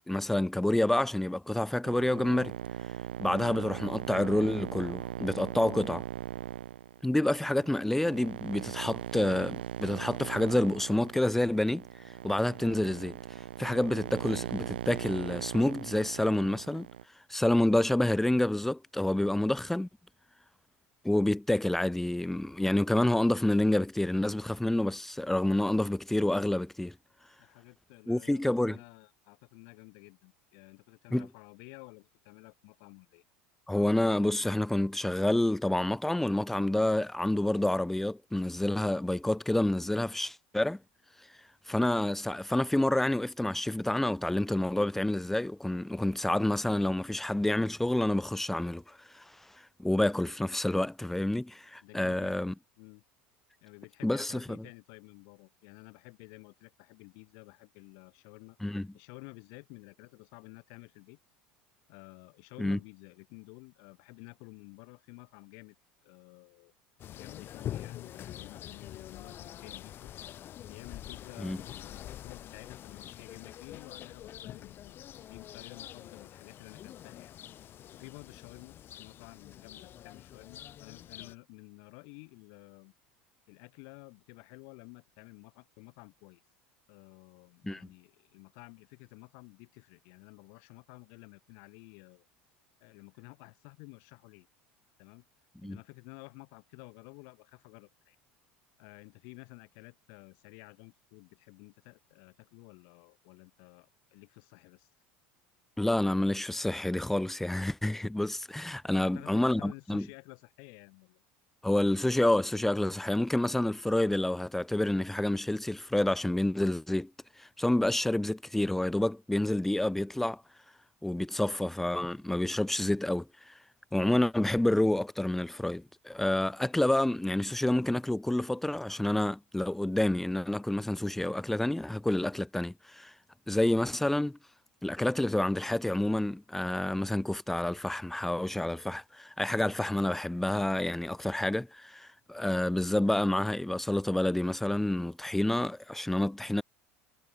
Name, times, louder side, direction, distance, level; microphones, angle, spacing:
voice 1, 0.0-2.5 3.2-6.0 7.0-11.8 12.2-13.2 13.6-16.9 17.3-19.9 21.0-26.9 28.1-28.8 31.1-31.3 33.7-40.8 41.7-49.2 49.8-52.5 54.0-54.3 58.6-58.9 62.6-62.8 71.4-71.6 87.6-87.8 95.6-95.8 105.8-110.1 111.6-117.1 117.4-120.4 121.0-123.5 123.9-133.1 133.5-134.4 134.8-146.6, left 1 dB, 5° left, 0.7 m, -28 dB
sound 1, 1.8-17.0, right 11 dB, 85° right, 0.4 m, -39 dB
voice 2, 27.4-33.2 51.8-53.0 53.6-61.2 61.9-65.8 66.0-66.7 67.1-70.1 70.6-75.0 75.3-77.3 77.9-82.9 83.5-86.4 86.9-92.3 92.8-94.5 95.0-95.3 95.6-98.2 98.8-104.9 109.0-111.2, left 40 dB or more, 65° left, 4.3 m, -52 dB
sound 2, 67.0-81.3, left 11 dB, 45° left, 0.9 m, -45 dB
hypercardioid pair, 85°, 5 cm